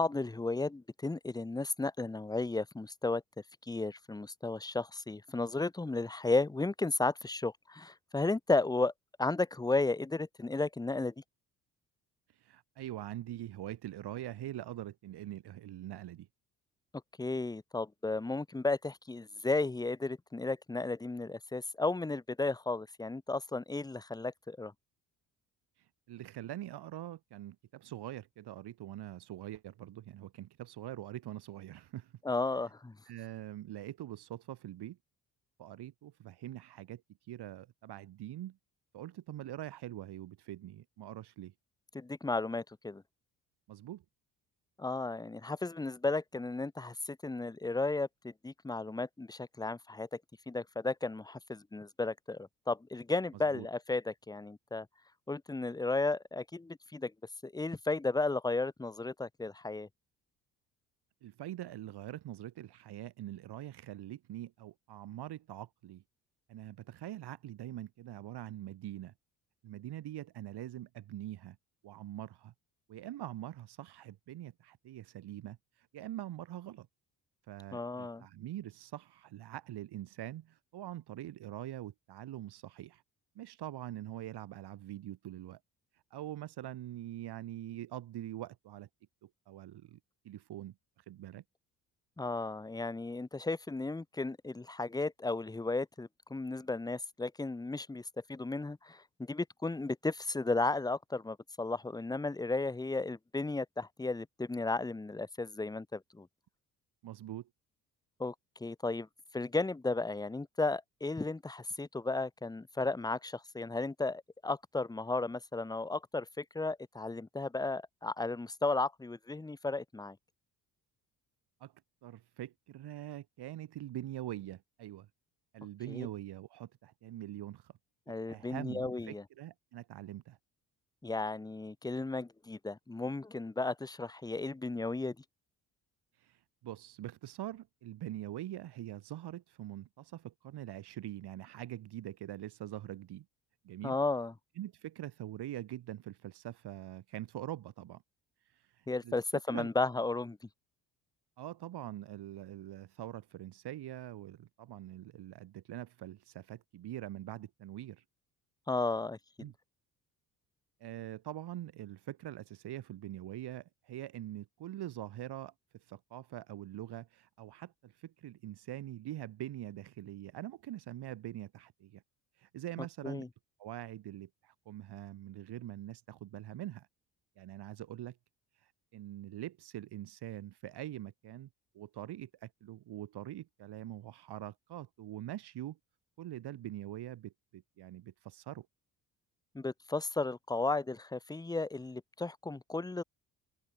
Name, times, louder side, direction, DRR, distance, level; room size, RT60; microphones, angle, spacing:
voice 1, 0.0-3.2 3.7-8.9 9.2-11.1 17.2-24.7 32.2-33.0 41.9-43.0 44.8-50.2 50.5-54.9 55.3-57.1 57.4-59.9 77.7-78.2 92.2-106.3 108.2-108.3 108.6-109.1 109.3-120.2 125.9-126.1 128.1-129.2 131.0-135.2 143.8-144.3 148.9-150.4 158.7-159.5 173.0-173.3 189.5-193.0, left 3 dB, 10° left, 0.9 m, -34 dB
voice 2, 12.3-16.3 25.8-32.1 33.1-35.0 35.6-38.6 38.9-41.5 43.7-44.0 53.3-53.7 61.2-66.0 66.5-69.1 69.6-71.6 71.8-72.5 72.9-76.9 77.5-83.0 83.4-85.6 85.9-88.9 89.2-90.0 90.2-91.4 107.0-107.5 121.6-121.7 122.0-125.1 125.5-127.7 128.1-130.4 136.1-143.3 143.6-144.0 144.6-148.0 148.4-149.2 149.5-149.7 151.4-158.0 159.4-159.5 160.8-172.0 172.3-173.3 173.6-176.9 177.4-178.2 178.5-181.5 181.7-185.8 186.2-188.7, right 13 dB, 55° right, 2.1 m, -44 dB
open air
figure-of-eight pair, 50°, 48 cm